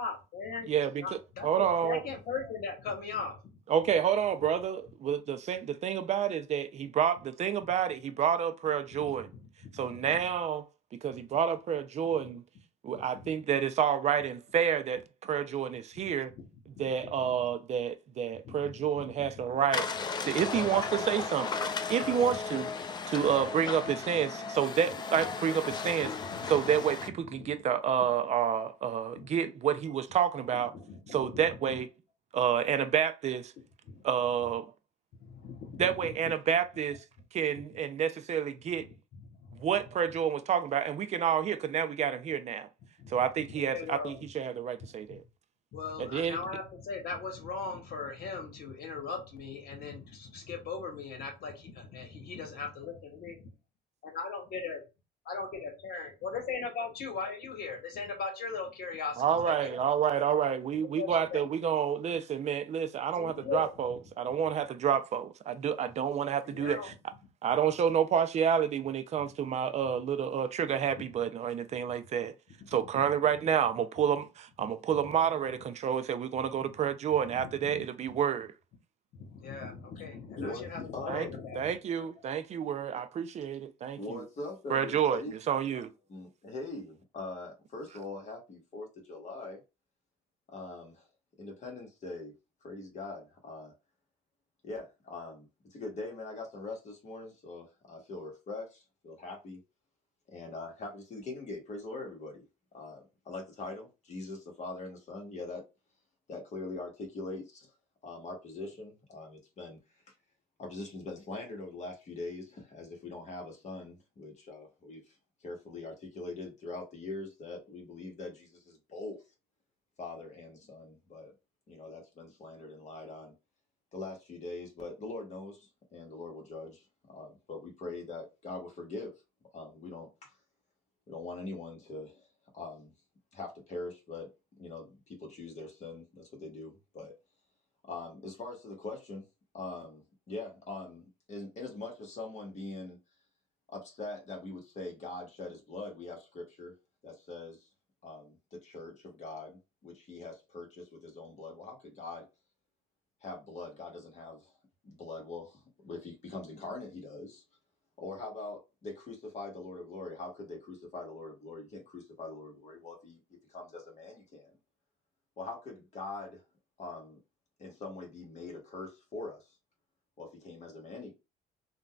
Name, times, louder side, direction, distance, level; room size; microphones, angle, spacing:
voice 1, 0.0-0.7 1.0-3.4 4.5-4.6 9.0-10.2 11.1-11.2 12.2-12.3 12.9-13.3 16.0-16.5 16.7-17.3 18.4-19.4 20.4-20.8 22.0-22.1 23.2-23.3 23.8-23.9 25.1-25.3 25.8-26.9 27.2-27.5 29.1-29.3 30.6-31.8 33.8-34.0 35.2-36.1 38.8-39.6 43.0-44.2 45.7-53.4 54.0-54.8 55.2-59.9 61.0-61.5 63.1-63.9 66.4-67.0 69.2-69.3 70.9-71.0 72.6-72.8 74.9-75.1 76.6-76.7 77.2-77.9 79.1-82.1, left 5 dB, 65° left, 1.1 m, -40 dB
voice 2, 0.7-1.0 1.4-2.0 3.7-9.3 9.7-10.6 10.9-12.4 12.8-16.3 16.8-19.9 20.2-26.1 26.5-30.7 31.1-31.9 32.3-33.5 34.0-34.7 35.8-37.0 37.3-38.8 39.5-42.7 43.1-45.2 46.0-46.4 59.2-66.9 67.4-72.3 72.7-78.5 81.1-81.3 81.6-84.2 84.7-85.9, right 8 dB, 40° right, 0.4 m, -29 dB
sound 1, 19.7-27.1, left 5 dB, 25° left, 0.3 m, -35 dB
voice 3, 80.4-80.7 80.9-81.3 84.0-85.4 85.7-85.8 86.1-89.6 90.5-91.1 91.4-92.3 92.6-93.7 94.6-95.5 95.7-99.6 100.3-102.4 102.7-105.6 106.3-107.7 108.0-109.8 110.6-119.2 120.0-121.3 121.7-123.3 123.9-129.1 129.5-130.3 131.1-132.3 132.5-132.9 133.3-134.3 134.6-137.2 137.8-139.2 139.5-140.0 140.3-143.0 143.7-146.7 147.0-147.7 148.0-152.3 153.2-154.5 154.8-157.4 158.0-163.2 163.5-164.5 165.4-166.4 166.8-167.2 167.6-169.4 170.2-171.1, left 3 dB, 45° left, 1.2 m, -42 dB
3.8 x 2.2 x 2.3 m
cardioid pair, 110°, 17 cm